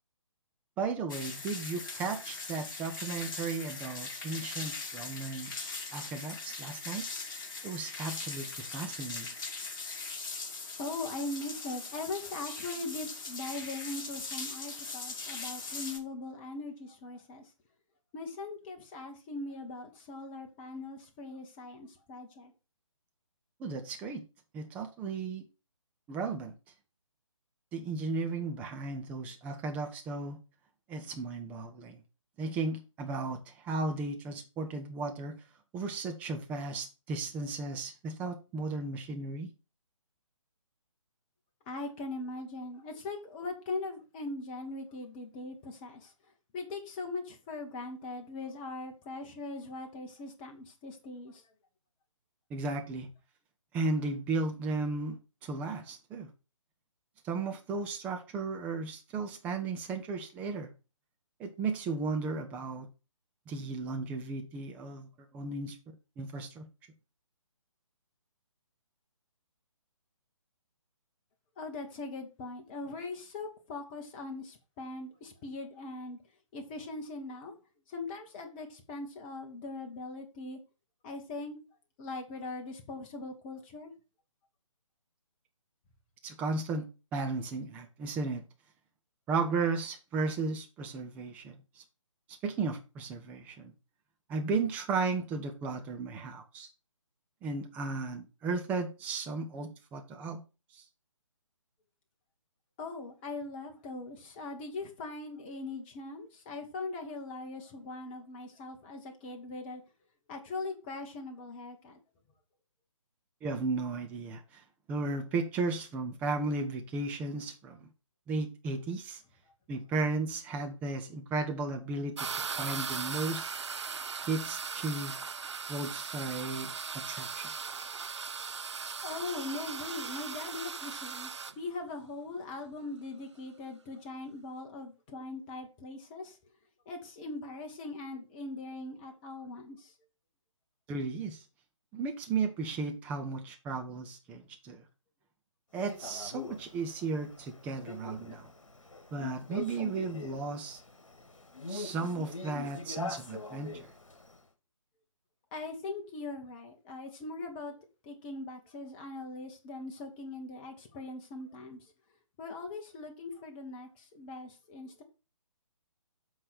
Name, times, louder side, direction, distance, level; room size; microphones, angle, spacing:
voice 1, 0.8-5.5 5.9-7.1 7.6-9.3 23.6-24.2 24.5-25.4 26.1-26.6 27.7-30.4 30.9-32.0 32.4-35.4 35.7-39.5 52.5-53.1 53.7-56.3 57.2-60.7 61.4-62.9 63.5-65.1 65.3-65.8 66.2-66.7 86.2-88.4 89.3-91.8 92.4-93.7 94.3-96.7 97.4-100.4 100.7-100.8 113.4-114.4 114.9-117.9 118.3-119.2 119.7-122.2 122.6-123.5 124.2-125.1 125.7-127.8 140.9-141.4 141.9-144.8 145.7-148.5 149.1-150.8 151.7-153.9, right 3 dB, 10° right, 0.7 m, -35 dB
sound 1, 1.1-16.0, left 4 dB, 40° left, 2.0 m, -40 dB
voice 2, 10.8-17.5 18.1-22.5 41.7-46.1 46.5-51.4 71.6-76.2 76.5-77.6 77.9-80.6 81.0-81.6 82.0-83.9 102.8-109.8 110.3-112.0 129.0-131.3 131.5-136.4 136.9-139.9 144.3-144.4 155.5-157.7 158.0-161.8 162.4-165.0, left 3 dB, 20° left, 1.3 m, -40 dB
sound 2, 122.2-131.5, right 5 dB, 60° right, 0.5 m, -38 dB
Male speech man speaking, 145.8-154.4, left 3 dB, 70° left, 1.5 m, -43 dB
7.6 x 4.0 x 6.0 m
figure-of-eight pair, 140°, 17 cm